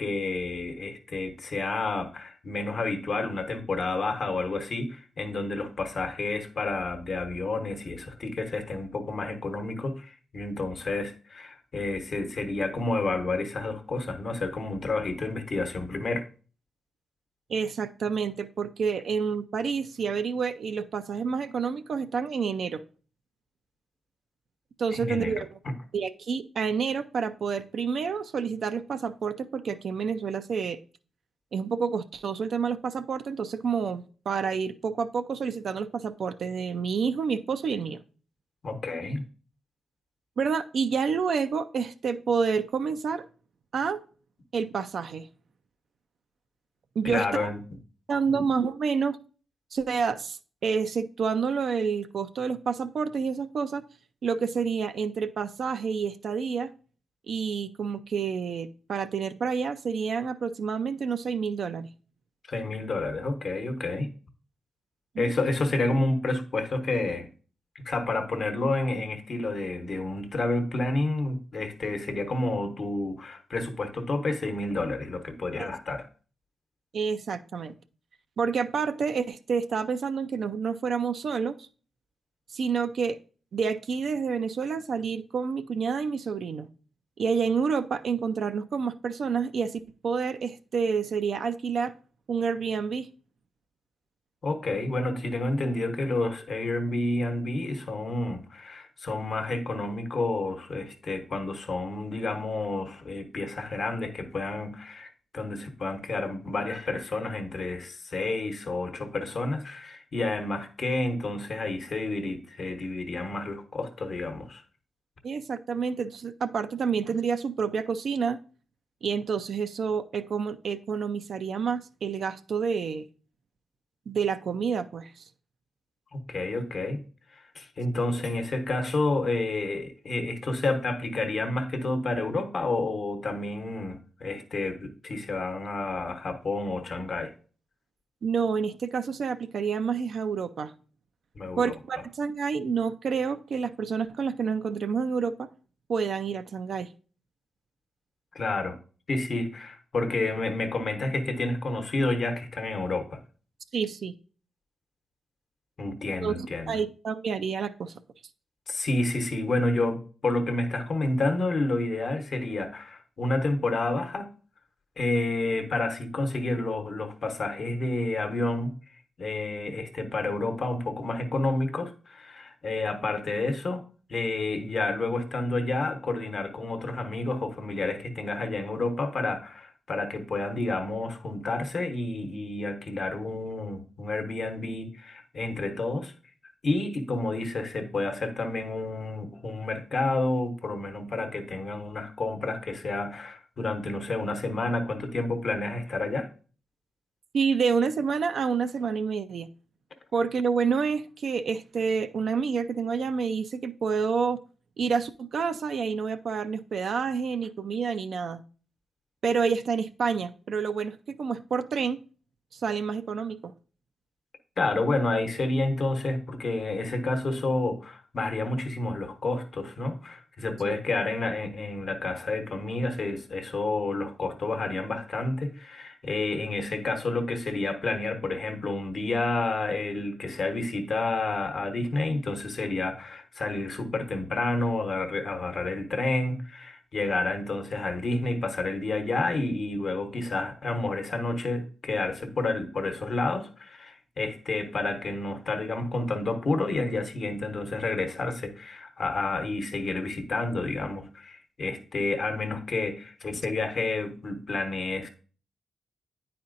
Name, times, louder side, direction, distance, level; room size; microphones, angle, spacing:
voice 1, 0.0-16.2 24.9-25.7 38.6-39.2 47.0-47.6 48.3-48.5 62.5-64.1 65.2-67.3 67.7-76.1 94.4-114.6 126.1-127.0 127.3-137.3 141.3-141.7 148.3-148.8 149.1-153.2 155.8-156.8 158.7-164.3 165.0-168.7 169.2-173.8 174.1-186.1 186.6-196.3 214.6-255.1, left 2 dB, 60° left, 0.9 m, -30 dB
voice 2, 17.5-22.8 24.8-25.5 25.9-30.8 31.5-38.0 40.4-43.2 43.7-44.0 44.5-45.3 47.0-47.5 48.1-49.2 49.7-53.8 54.2-56.7 57.3-61.9 65.1-65.3 75.6-75.7 76.9-77.7 78.4-81.7 82.5-83.2 83.5-86.7 87.2-91.9 92.3-93.1 115.2-118.4 119.0-123.1 124.1-125.1 138.2-140.7 141.6-145.5 145.9-146.9 153.7-154.1 156.2-157.9 197.3-199.5 200.1-204.4 204.8-208.4 209.2-212.0 212.5-213.5 220.6-220.8, right 6 dB, 70° right, 0.4 m, -28 dB
9.3 x 4.2 x 2.5 m
supercardioid pair, 40°, 0 cm